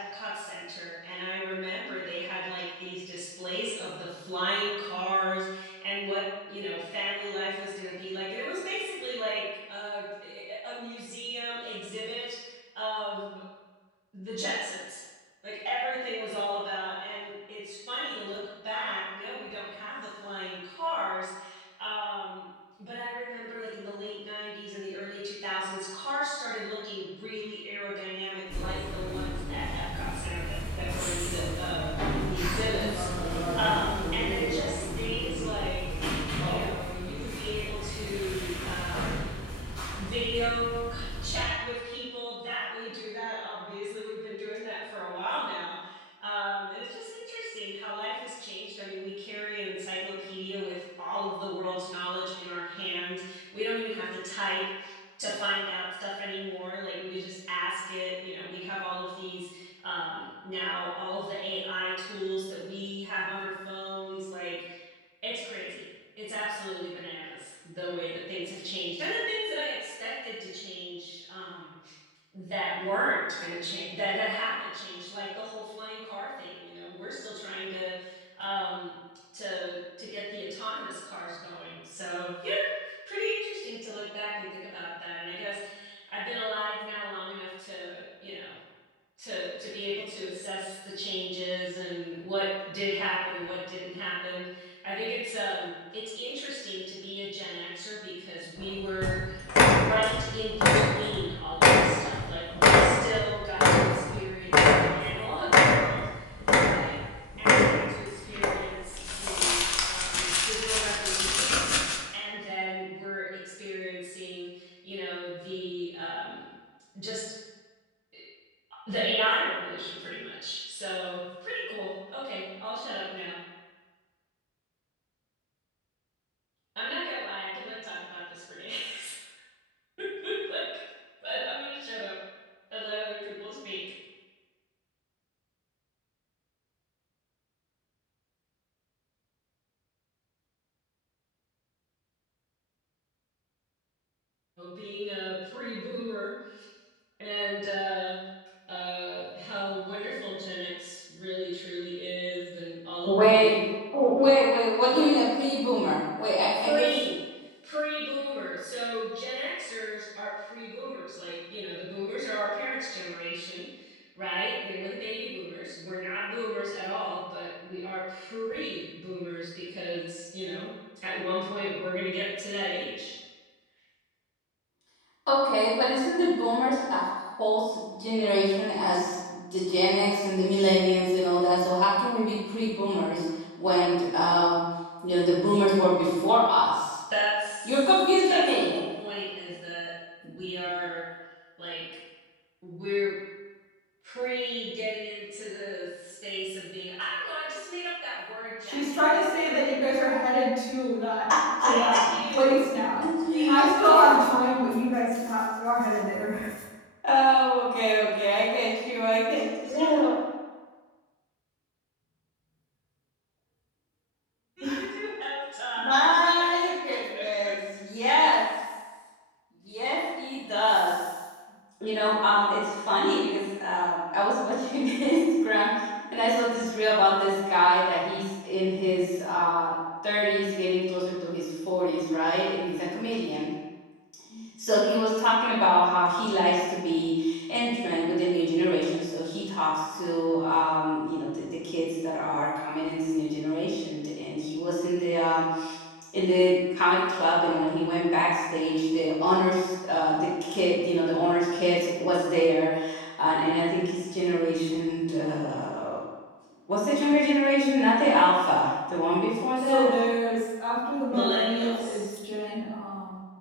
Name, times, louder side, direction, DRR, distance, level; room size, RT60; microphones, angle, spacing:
voice 1, 0.0-13.4 14.1-15.0 15.4-22.4 22.8-39.3 40.0-64.9 65.2-65.9 66.2-71.9 72.3-78.9 79.3-88.6 89.2-107.0 107.4-111.7 112.1-116.5 116.9-117.4 118.1-118.3 118.9-123.4 126.8-129.2 130.0-130.6 131.2-132.2 132.7-133.8 144.6-146.6 147.2-148.2 148.7-153.6 154.9-155.2 156.5-157.2 157.6-170.7 171.0-173.2 187.1-187.7 188.3-189.9 190.2-191.1 191.6-192.0 192.6-193.1 194.0-199.9 201.7-202.6 203.3-204.2 214.6-217.6 261.1-262.2, equal, 40° right, -7 dB, 0.7 m, -35 dB
sound 1, 28.5-41.4, equal, 20° left, 0.8 m, -33 dB
sound 2, 98.6-98.7 99.0-99.2 99.5-100.2 100.5-101.2 101.5-104.2 104.5-105.1 105.5-106.1 106.4-107.0 107.4-107.9 108.3-108.5 109.0-112.0, left 3 dB, 90° left, 0.5 m, -22 dB
voice 2, 153.1-153.7 153.9-156.9 175.3-177.1 177.4-184.6 185.0-187.0 187.6-188.7 201.6-201.7 203.0-203.6 207.0-210.2 215.8-217.6 217.9-218.4 219.6-220.9 221.8-225.9 226.1-229.8 230.0-233.5 234.3-245.8 246.1-256.0 256.7-259.9, equal, 40° left, -9 dB, 1.1 m, -24 dB
voice 3, 198.6-201.3 201.6-202.0 202.3-203.1 203.4-206.5 214.6-214.9 259.7-263.2, equal, 65° left, -8 dB, 1.4 m, -24 dB
3.5 x 2.5 x 3.4 m, 1.3 s
head